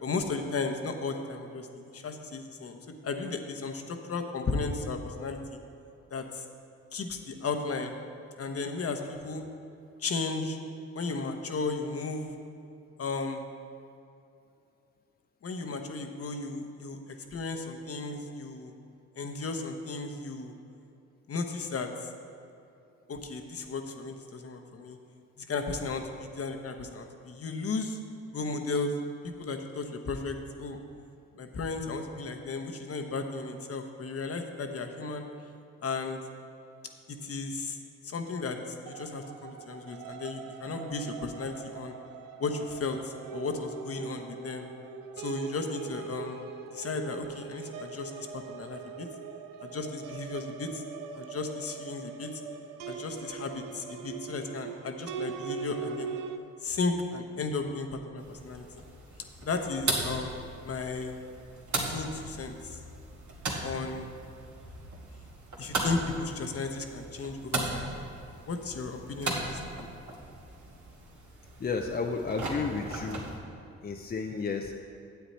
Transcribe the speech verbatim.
But most of the times, not all the time, obviously, the chassis stays the same. So I believe that there's some structural components to our personality that keeps the outline. And then we as people change when you mature, you move. Um, when you mature, you grow, you you experience some things, you endure some things, you notice that okay, this works for me, this doesn't work for me. This kind of person I want to be, this kind of person I want to be. You lose role models, people that you thought were perfect. Oh, my parents, I want to be like them, which is not a bad thing in itself, but you realize that they are human and it is something that you just have to come to terms with, and then you cannot base your personality on what you felt or what was going on with them. So you just need to um, decide that okay, I need to adjust this part of my life a bit, adjust these behaviors a bit, adjust these feelings a bit, adjust these habits a bit, so that I can adjust my behavior and then sync and end up being part of my personality. That is um, my two cents on if you think people's personalities can change over time. What's your opinion on this? Yes, I would agree with you in saying yes.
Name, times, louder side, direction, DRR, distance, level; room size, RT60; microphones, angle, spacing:
voice 1, 0.0-1.7 1.9-5.6 6.1-6.4 6.9-8.0 8.4-9.4 10.0-10.6 10.9-12.3 13.0-13.4 15.4-18.7 19.2-20.5 21.3-22.1 23.1-25.0 25.4-28.0 28.3-28.9 29.2-30.8 31.4-35.3 35.8-36.2 37.1-37.8 38.0-41.9 42.4-44.7 45.2-46.4 46.7-49.1 49.6-50.8 51.1-52.3 52.9-56.2 56.6-58.7 59.4-60.3 60.6-61.2 61.8-62.8 63.6-64.1 65.6-67.9 68.5-69.6, left 3 dB, 45° left, 4 dB, 1.1 m, -35 dB
sound 1, 38.9-56.4, right 6 dB, 85° right, 0.6 m, -41 dB
sound 2, 58.2-73.4, right 2 dB, 65° right, 2.1 m, -37 dB
voice 2, 71.6-73.3 73.8-74.7, left 4 dB, 30° left, 3 dB, 0.6 m, -32 dB
9.4 x 8.0 x 4.3 m, 2.6 s
supercardioid pair, 50°, 32 cm